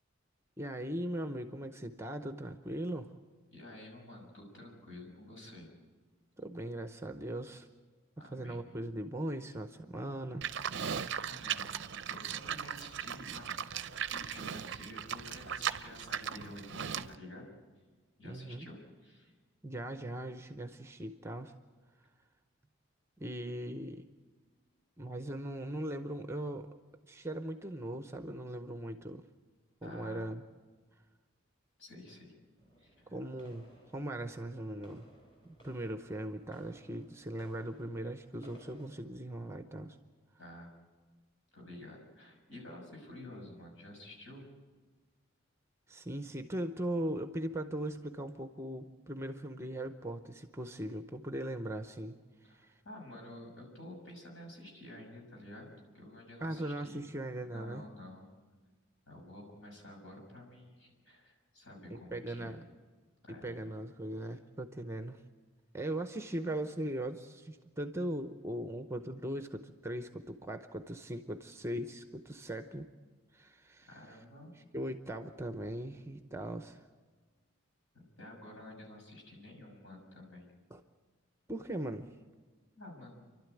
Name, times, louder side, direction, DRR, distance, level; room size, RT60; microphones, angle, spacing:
voice 1, 0.6-3.1 6.4-7.7 8.3-10.5 18.2-18.7 19.6-21.5 23.2-24.1 25.0-26.7 27.0-29.2 29.8-30.4 33.1-33.7 33.9-35.1 35.5-40.0 45.9-52.2 52.5-52.7 56.4-57.8 61.9-62.6 63.3-65.2 65.7-72.9 73.3-73.9 74.7-76.8 80.7-80.8 81.5-82.1, right 1 dB, 10° right, 8 dB, 0.7 m, -39 dB
voice 2, 3.5-5.7 8.2-8.8 11.2-17.8 18.2-19.4 29.8-30.2 31.8-32.3 32.8-33.2 40.4-40.7 41.5-44.5 52.4-57.0 57.5-58.3 59.1-62.5 63.2-63.7 73.9-74.5 77.9-80.5 82.8-83.3, left 1 dB, 65° left, 0 dB, 6.6 m, -50 dB
Livestock farm animals working animals, 10.4-17.1, right 8 dB, 55° right, 0.5 m, -38 dB
sound 1, 32.6-38.9, right 1 dB, 25° left, 4.2 m, -61 dB
29.5 x 12.0 x 9.2 m, 1.4 s
head